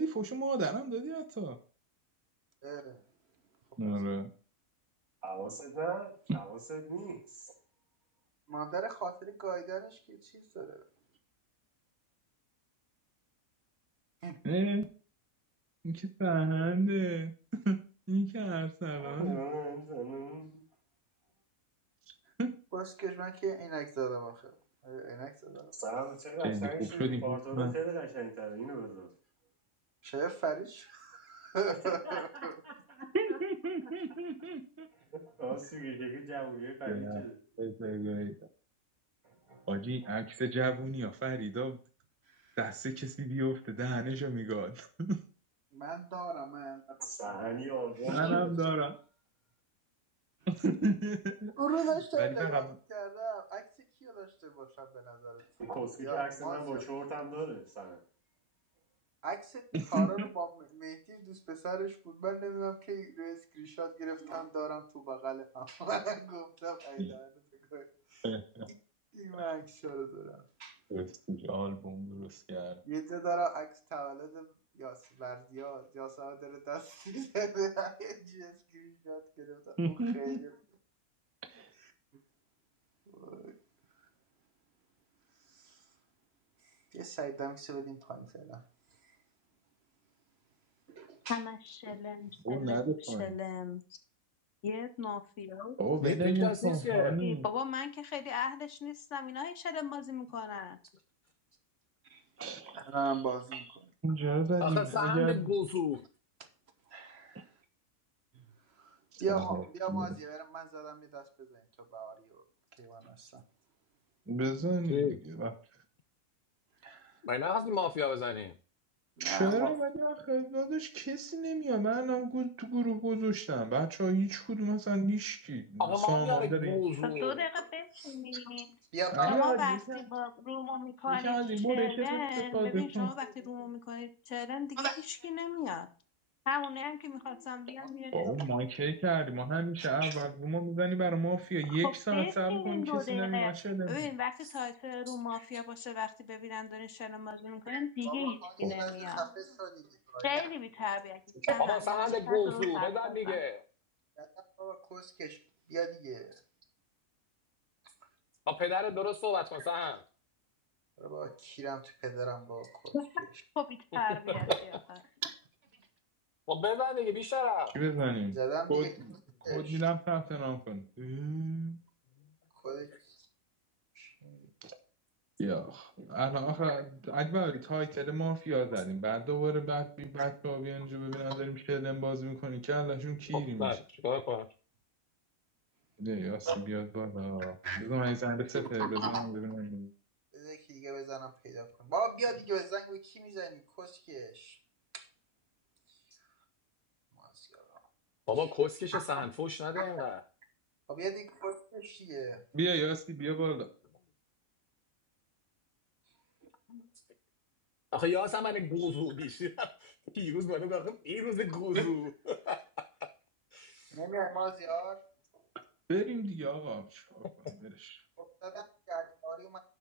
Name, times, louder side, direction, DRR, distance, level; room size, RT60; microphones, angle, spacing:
voice 1, 0.0-1.6 3.8-4.3 14.4-14.9 15.8-19.4 22.4-22.6 26.4-27.7 33.1-34.9 36.9-37.2 37.6-38.4 39.7-41.8 42.6-45.2 48.1-49.0 50.5-51.5 52.2-52.6 59.7-60.3 67.0-67.2 68.2-68.7 69.3-69.5 70.9-72.8 79.8-80.4 81.4-81.7 92.4-93.3 95.8-97.4 102.4-102.8 103.5-103.6 104.0-105.5 109.1-109.6 109.9-110.2 114.3-115.5 119.2-125.8 126.1-126.8 129.1-130.0 131.1-133.1 138.1-144.1 148.6-148.7 167.7-168.4 168.7-169.2 169.5-171.8 174.6-174.8 175.4-183.7 186.0-189.9 202.5-203.7 215.9-218.0, right 3 dB, 15° right, 8 dB, 0.6 m, -33 dB
voice 2, 2.6-3.0 3.8-3.9 8.5-10.8 14.2-14.4 22.7-24.6 24.8-25.7 30.0-32.5 45.7-47.0 47.3-47.5 47.8-48.4 51.6-53.6 54.0-55.4 56.0-56.8 59.2-59.6 59.9-67.3 67.7-68.2 69.1-70.8 72.8-74.5 74.7-80.5 81.8-81.9 83.1-83.5 85.6-85.8 86.9-88.6 90.9-91.4 91.9-92.0 102.1-102.2 102.5-103.8 106.9-107.4 108.3-108.4 108.8-111.6 111.9-112.4 112.8-113.4 116.8-117.2 119.2-119.7 128.0-128.4 128.9-129.4 134.8-134.9 137.8-137.9 138.2-138.3 139.8-140.3 147.7-150.3 151.5-151.6 154.2-154.3 154.6-155.4 155.7-156.3 161.0-162.9 164.3-164.5 165.2-165.3 168.3-168.9 169.4-169.8 172.6-173.2 174.0-174.5 181.2-181.3 186.5-186.6 187.6-188.1 188.5-189.3 190.3-194.6 194.9-195.1 197.2-197.8 199.2-199.3 199.7-199.8 200.9-202.4 211.7-211.8 213.9-215.0 218.2-219.6, right 5 dB, 50° right, 8 dB, 1.3 m, -38 dB
voice 3, 5.2-7.5 19.0-20.6 25.8-29.1 31.8-33.4 35.1-37.4 39.5-39.7 47.0-48.5 55.6-58.0, right 4 dB, 80° right, 0 dB, 3.1 m, -39 dB
voice 4, 91.3-93.8 94.6-96.0 97.2-100.8 127.0-128.7 129.3-135.9 136.5-138.5 141.8-143.5 143.9-149.2 150.2-151.2 151.5-153.4 162.9-163.3 163.6-164.5, left 7 dB, 60° left, 11 dB, 1.0 m, -37 dB
voice 5, 96.0-97.2 104.6-106.0 114.9-115.2 117.2-118.5 125.8-127.4 133.2-133.3 145.1-145.5 151.6-153.6 158.5-160.0 166.5-167.7 183.3-184.5 198.3-200.2 206.7-206.9 207.9-213.1 213.5-214.0, left 6 dB, 80° left, 11 dB, 0.4 m, -33 dB
11.0 x 5.7 x 4.4 m, 0.38 s
omnidirectional pair, 1.5 m